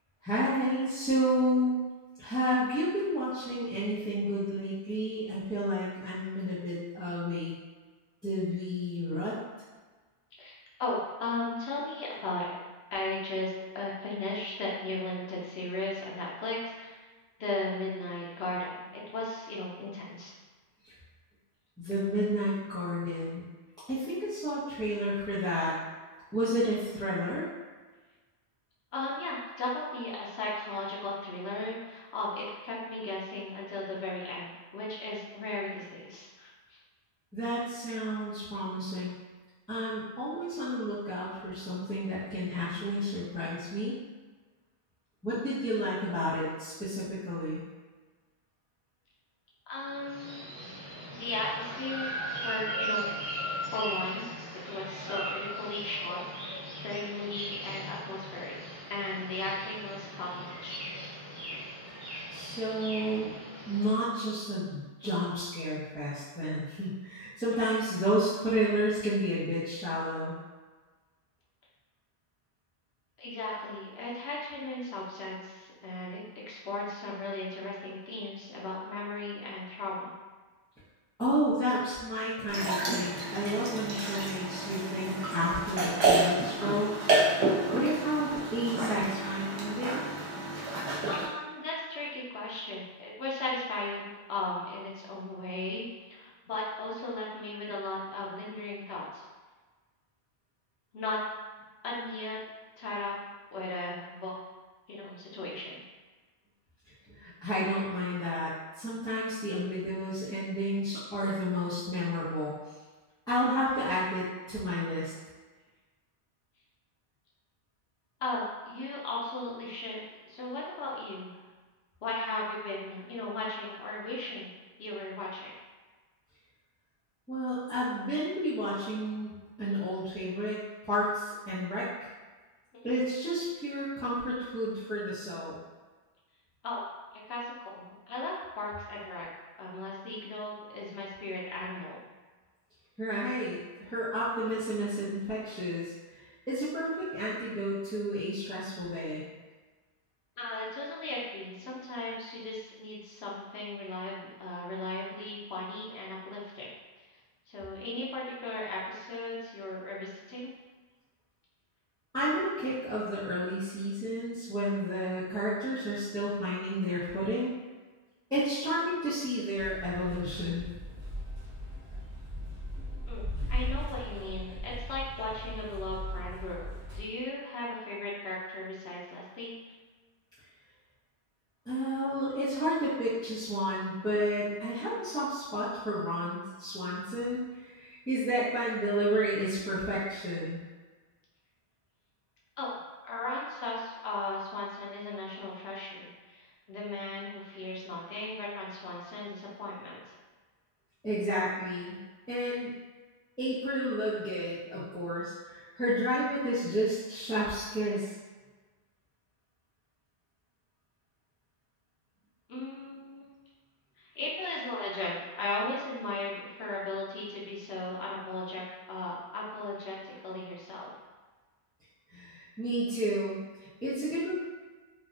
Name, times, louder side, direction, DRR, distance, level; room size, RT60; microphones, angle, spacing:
voice 1, 0.2-1.8 2.2-7.5 8.2-9.4 20.8-20.9 21.8-23.4 23.9-25.7 26.3-27.5 37.3-39.1 39.7-44.0 45.2-47.6 62.3-63.3 63.7-70.4 81.2-86.9 87.7-90.0 107.1-112.5 113.3-115.1 127.3-132.1 132.8-135.6 143.0-149.3 162.1-167.5 168.3-170.7 181.7-190.6 201.0-202.0 202.3-202.7 203.4-208.1 222.1-224.4, equal, 5° left, -15 dB, 0.6 m, -31 dB
voice 2, 10.4-12.6 12.9-17.0 17.4-20.3 28.9-36.8 49.7-50.5 51.1-53.1 53.7-54.3 54.7-56.2 56.5-58.6 58.9-60.8 73.2-80.1 91.0-99.2 100.9-101.2 101.8-102.4 102.8-103.1 103.5-104.3 104.9-105.8 118.2-121.4 122.0-124.5 124.8-125.5 132.8-133.1 136.6-136.9 137.1-139.3 139.6-142.0 150.4-156.7 157.5-160.5 173.1-179.6 192.6-192.8 193.0-200.0 212.5-213.3 214.0-220.9, left 2 dB, 85° left, -5 dB, 1.0 m, -37 dB
sound 1, 50.0-63.9, right 1 dB, 15° right, 1.0 m, -39 dB
sound 2, 82.5-91.3, right 2 dB, 90° right, 1.0 m, -30 dB
sound 3, 169.6-177.0, equal, 50° right, 1.2 m, -37 dB
3.2 x 2.2 x 2.6 m, 1.3 s
omnidirectional pair, 1.1 m